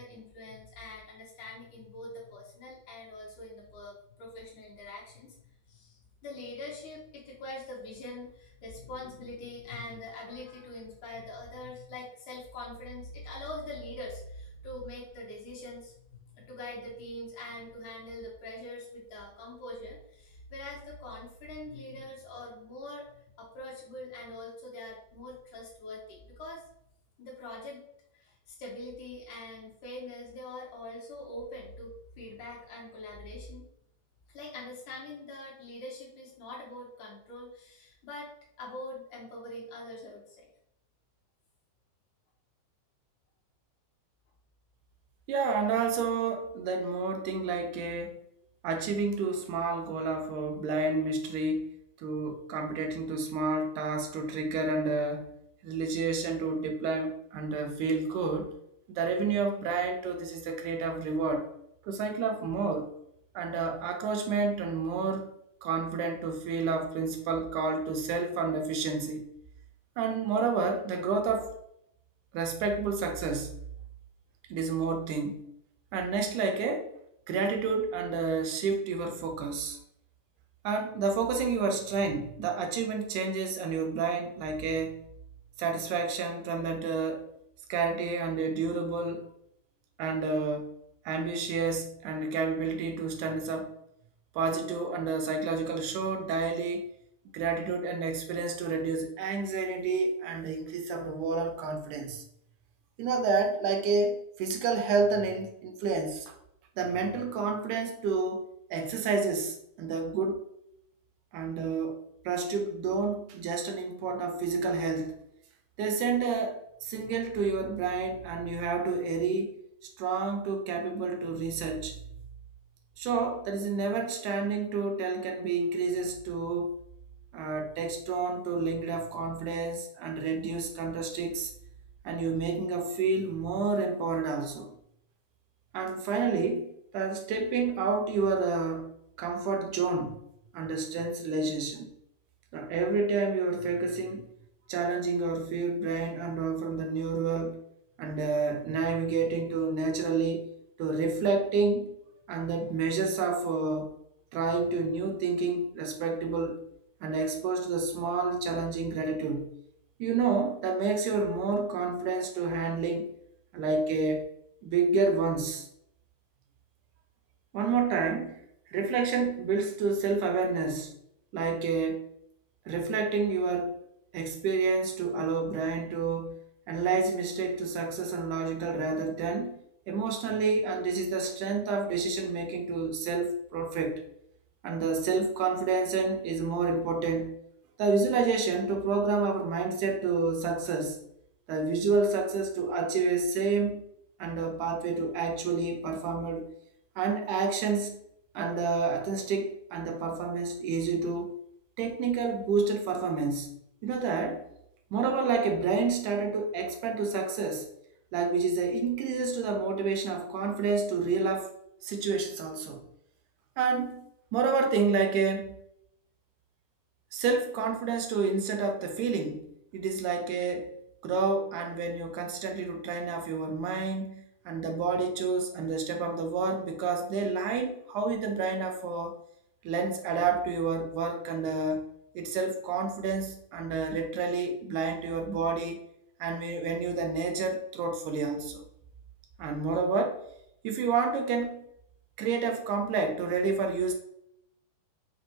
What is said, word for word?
influence and understanding in both the personal and also in the per- professional interactions. The leadership, it requires the vision, responsibility, and the ability to inspire the others, like self confidence. It allows the leaders to make the decisions, to guide the teams, and to handle the pressures with the composure. Whereas the confident leaders are more approachable and also they are more trustworthy because the project stability and fairness, they are also open to feedback and collaboration, like understanding that leadership is not about control but about empowering others, I would say. Yeah, and also that more thing like a achieving to small goal of a blind mystery to competing to small task to trigger and uh, realization to deploy and uh, feel good. The revenue of brand to this is the creative reward to cycle of more and uh, accomplishment and more confident to feel of principal call to self and efficiency. And moreover, the growth of respectable success, it is more thing. And next like a gratitude and uh, shift your focus and the focusing your strength the achievement changes and your brain like a satisfaction from that uh, scarcity and uh, durable and uh, ambitious and capability to stand up positive and uh, psychological show daily gratitude and experience to reduce anxiety and increase of the overall confidence. You know that like a physical health and in- influence the mental confidence to exercises and the good and uh, prostitute don't just an import of physical health. They send a signal to your brain and you have to very strong to capable to research. So there is never standing to tell can be increases to uh, text on to link of confidence and reduce contrasticks and you making a feel more empowered also. And finally, the stepping out your uh, comfort zone and the strength realization. Now, every time you are focusing, challenging your field brain and uh, from the neural and uh, navigating to naturally to reflecting and that measures of uh, trying to new thinking, respectable and exposed to the small challenging gratitude. You know that makes you more confidence to handling like a bigger ones. One more time, reflection builds to self-awareness, like uh, reflecting your experience to allow brain to analyze mistake to success and logical rather than emotionally, and this is the strength of decision making to self-perfect, and the self-confidence is more important. The visualization to program our mindset to success, the visual success to achieve a same and a pathway to actually perform and actions and the authentic and the performance easy to technical boosted performance. You know that moreover like a brain started to expand to success like which is the increases to the motivation of confidence to real life situations also. And moreover thing like a self confidence to instead of the feeling, it is like a grow and when you constantly to train of your mind and the body choose and the step of the work because they line how is the brain of uh, lens adapt to your work and uh, its self confidence and uh, literally blind to your body and when when you the nature thoughtfully also. And moreover if you want to can create a complex to ready for use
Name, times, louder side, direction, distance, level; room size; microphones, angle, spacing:
voice 1, 0.0-5.4 5.7-15.9 16.3-26.6 27.2-27.8 28.1-33.6 34.3-38.3 38.6-40.5, left 1 dB, 80° left, 2.7 m, -43 dB
voice 2, 45.3-48.2 48.6-51.7 52.0-55.3 55.6-58.5 58.9-61.5 61.9-62.9 63.4-65.3 65.6-69.3 70.0-71.5 72.3-73.5 74.5-75.4 75.9-76.9 77.3-79.8 80.6-85.0 85.6-87.2 87.7-89.3 90.0-90.7 91.1-93.7 94.4-96.8 97.3-102.2 103.0-106.3 106.8-108.5 108.7-110.4 111.3-112.0 112.3-115.1 115.8-119.5 120.0-122.0 123.0-126.7 127.3-131.5 132.1-134.8 135.7-138.9 139.2-140.2 140.5-141.9 142.5-144.3 144.7-147.6 148.0-150.5 150.8-151.9 152.3-153.9 154.3-156.6 157.0-159.5 160.0-163.1 163.5-164.2 164.6-165.6 167.5-168.4 168.7-170.9 171.3-172.1 172.7-173.8 174.1-176.4 176.7-184.0 184.6-187.4 187.8-191.0 191.5-193.9 194.2-196.5 197.0-198.0 198.4-201.4 201.8-203.5 203.8-204.4 204.9-207.7 208.1-211.5 211.8-212.8 213.6-214.1 214.3-215.6 217.1-219.5 219.7-220.8 221.0-229.1 229.6-231.9 232.2-235.8 236.2-238.6 239.4-240.2 240.6-241.7 242.2-243.9, right 4 dB, 85° right, 2.1 m, -29 dB
6.2 x 2.3 x 3.0 m
omnidirectional pair, 3.5 m